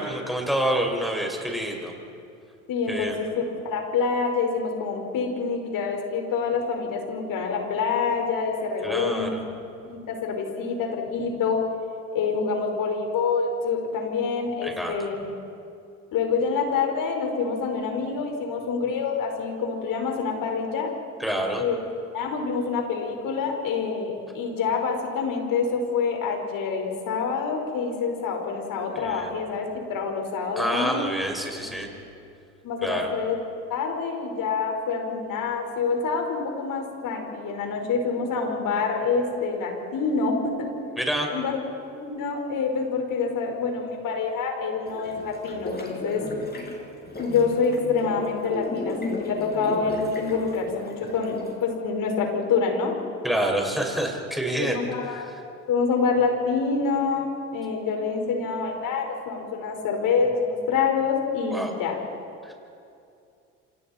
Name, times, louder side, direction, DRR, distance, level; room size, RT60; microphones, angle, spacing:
voice 1, 0.0-1.9 2.9-3.2 8.8-9.4 14.6-14.9 21.2-21.6 29.0-29.3 30.6-31.9 32.8-33.1 41.0-41.3 53.2-54.8 61.5-61.7 62.4-62.5, right 1 dB, ahead, 1 dB, 5.8 m, -27 dB
voice 2, 2.7-3.3 3.6-9.3 9.8-11.6 12.1-15.3 16.1-20.9 21.6-21.8 22.1-31.0 31.6-31.8 32.6-33.4 33.7-40.7 41.3-41.6 42.0-46.2 47.2-52.9 53.7-53.8 54.6-55.3 55.7-57.2 57.5-62.0, left 5 dB, 60° left, 2 dB, 5.2 m, -26 dB
sound 1, 44.9-51.6, left 2 dB, 25° left, 6.1 m, -35 dB
29.0 x 26.5 x 4.5 m, 2.5 s
hypercardioid pair, 65°, 38 cm